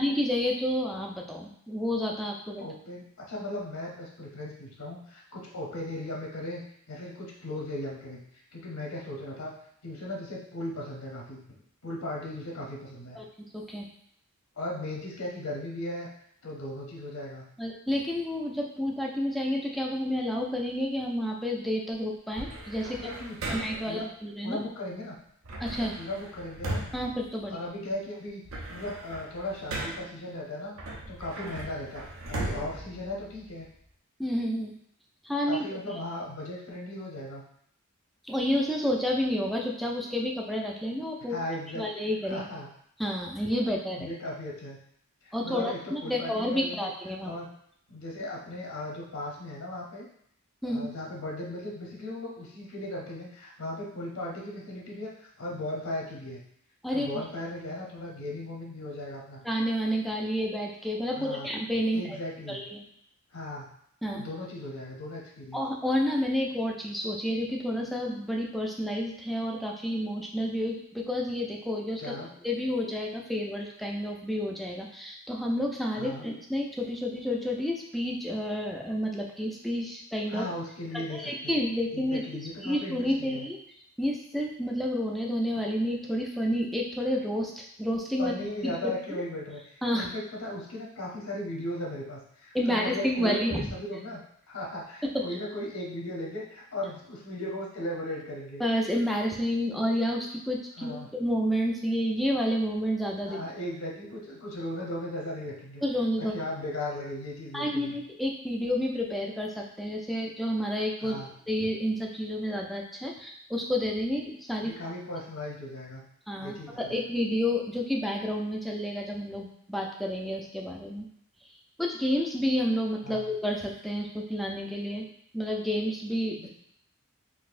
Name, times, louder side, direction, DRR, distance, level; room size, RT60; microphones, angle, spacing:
voice 1, 0.0-2.6 13.2-13.3 13.5-13.8 17.6-23.1 23.5-24.6 25.6-25.9 26.9-27.6 34.2-34.7 35.2-35.6 38.2-41.4 41.8-42.4 43.0-44.1 45.3-47.3 50.6-50.9 56.8-57.1 59.4-62.2 62.5-62.8 64.0-64.2 65.5-72.2 72.4-80.5 81.1-82.2 82.6-83.6 84.0-88.3 88.8-89.2 89.8-90.1 92.5-93.7 98.6-103.4 105.8-106.4 107.5-111.2 111.5-114.7 116.3-121.1 121.8-125.0 125.3-126.5, equal, ahead, -1 dB, 0.3 m, -30 dB
voice 2, 2.6-6.6 6.9-8.2 8.5-9.5 9.8-11.4 11.8-13.2 14.6-16.1 16.4-17.4 22.9-24.1 24.4-25.2 25.8-26.9 27.5-28.4 28.7-32.0 32.3-33.7 35.5-37.4 41.3-41.8 42.2-42.7 44.0-44.8 45.2-46.9 47.2-47.5 47.9-50.1 50.6-56.4 56.9-59.4 61.1-61.5 61.9-62.6 63.3-63.7 64.1-65.6 72.0-72.3 75.9-76.2 80.3-81.6 81.9-83.5 88.2-94.2 94.5-98.6 100.8-101.1 103.2-105.8 106.2-108.0 111.0-111.3 114.6-116.0 116.4-117.0 123.0-123.3 126.4-126.5, left 1 dB, 80° left, -2 dB, 0.8 m, -37 dB
sound 1, 22.4-24.0 25.4-27.9 28.3-30.2 30.8-33.8, right 1 dB, 65° right, 0.6 m, -38 dB
4.0 x 2.6 x 2.5 m, 0.69 s
head